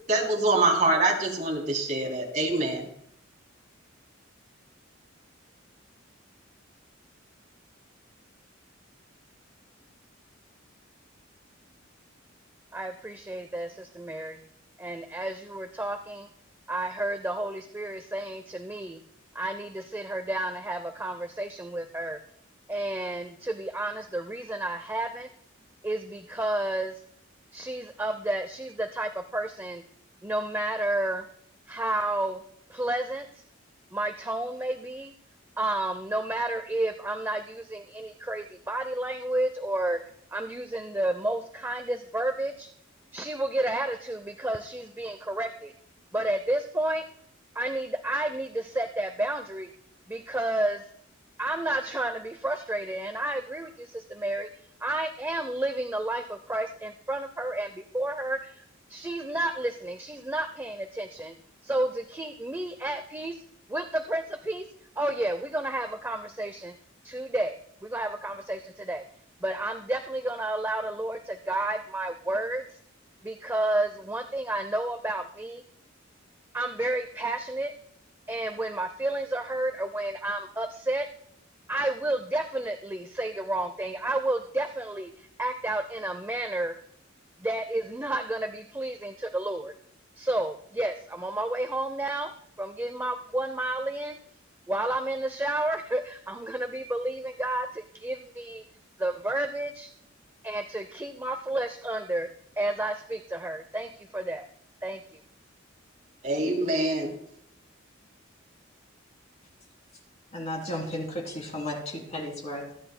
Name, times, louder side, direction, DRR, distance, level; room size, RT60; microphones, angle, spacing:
voice 1, 0.1-2.9 106.2-107.1, right 2 dB, 40° right, -1 dB, 3.0 m, -25 dB
voice 2, 12.7-14.4 14.8-16.3 16.7-19.0 19.3-22.2 22.7-25.3 25.8-27.0 27.5-29.8 30.2-31.3 31.7-32.4 32.7-33.4 33.9-35.1 35.6-40.0 40.3-42.7 43.1-45.7 46.1-47.0 47.5-49.7 50.1-50.9 51.4-61.3 61.6-63.4 63.7-64.7 65.0-66.8 67.0-69.0 69.4-72.8 73.2-75.6 76.5-77.7 78.3-81.1 81.7-86.8 87.4-89.7 90.2-92.3 92.6-94.2 94.7-98.6 99.0-99.9 100.4-102.3 102.6-104.5 104.8-105.2, right 1 dB, 10° right, 6 dB, 0.6 m, -31 dB
voice 3, 110.3-112.7, left 1 dB, 35° left, 1 dB, 3.0 m, -34 dB
26.0 x 9.8 x 2.2 m, 0.69 s
head